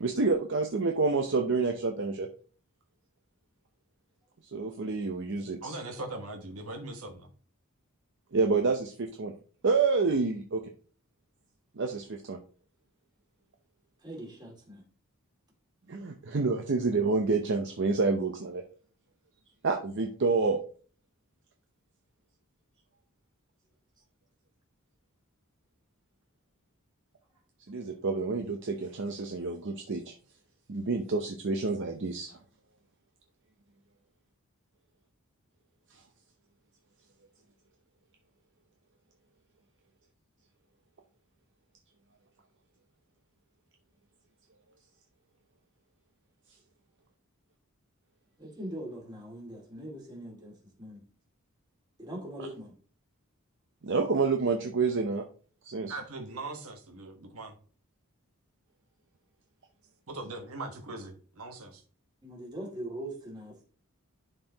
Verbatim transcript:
we still can still make one more stop during extra time, Chef. So hopefully you will use it. Okay, extra time I do. They might mess up now. Yeah, but that's his fifth one. Hey, okay, that's his fifth one. Hey, the shots, man. No, I think they won't get chance for inside books now. Ah, Victor. See, this is the problem. When you don't take your chances in your group stage, you'll be in tough situations like this. I think all of now wingers. We never see any of them since morning. They don't come on Lookman. They don't come on Lookman Chukwueze now. Since I played nonsense to Lookman. Both of them, him and Chukwueze, nonsense. No, they just the roast enough.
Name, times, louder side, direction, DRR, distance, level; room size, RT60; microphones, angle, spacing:
voice 1, 0.0-2.3 4.5-5.8 8.3-9.3 9.6-10.6 11.8-12.4 15.9-18.6 19.6-20.6 27.7-30.1 30.7-32.4 53.8-55.2 55.6-56.0, right 4 dB, 60° right, 4 dB, 0.7 m, -28 dB
voice 2, 5.6-7.3 55.8-57.5 60.1-61.8, right 2 dB, 80° right, 4 dB, 1.3 m, -40 dB
voice 3, 14.0-14.8 48.4-51.0 52.0-52.7 62.2-63.6, right 1 dB, 20° right, -1 dB, 2.4 m, -41 dB
11.0 x 4.5 x 2.9 m, 0.42 s
head